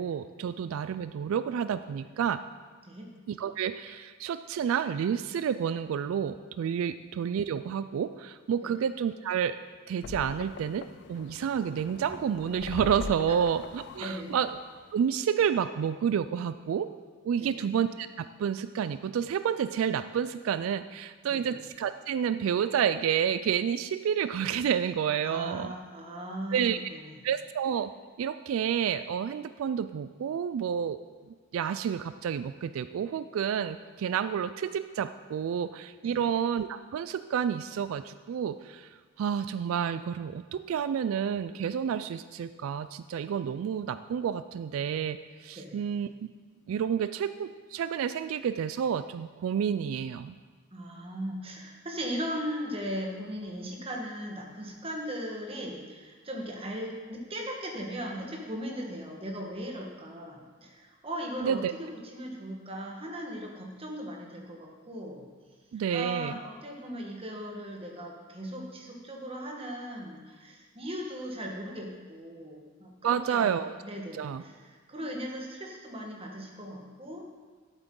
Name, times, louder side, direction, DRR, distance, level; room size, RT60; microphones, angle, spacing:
voice 1, 0.0-2.4 3.3-9.6 9.9-14.6 14.9-16.9 17.2-25.7 26.5-26.8 27.2-27.9 28.2-31.0 31.5-46.3 46.7-50.4 61.4-61.7 65.7-66.4 73.0-73.7 74.1-74.4, right 8 dB, 85° right, 12 dB, 0.3 m, -30 dB
sound 1, 10.0-15.0, left 5 dB, 55° left, 0.4 m, -42 dB
voice 2, 14.0-14.3 17.4-17.6 21.3-21.6 25.2-27.1 36.0-36.3 45.5-45.9 50.7-65.3 65.7-73.5 73.8-77.3, equal, 30° right, 0 dB, 1.4 m, -38 dB
12.0 x 8.0 x 3.8 m, 1.5 s
head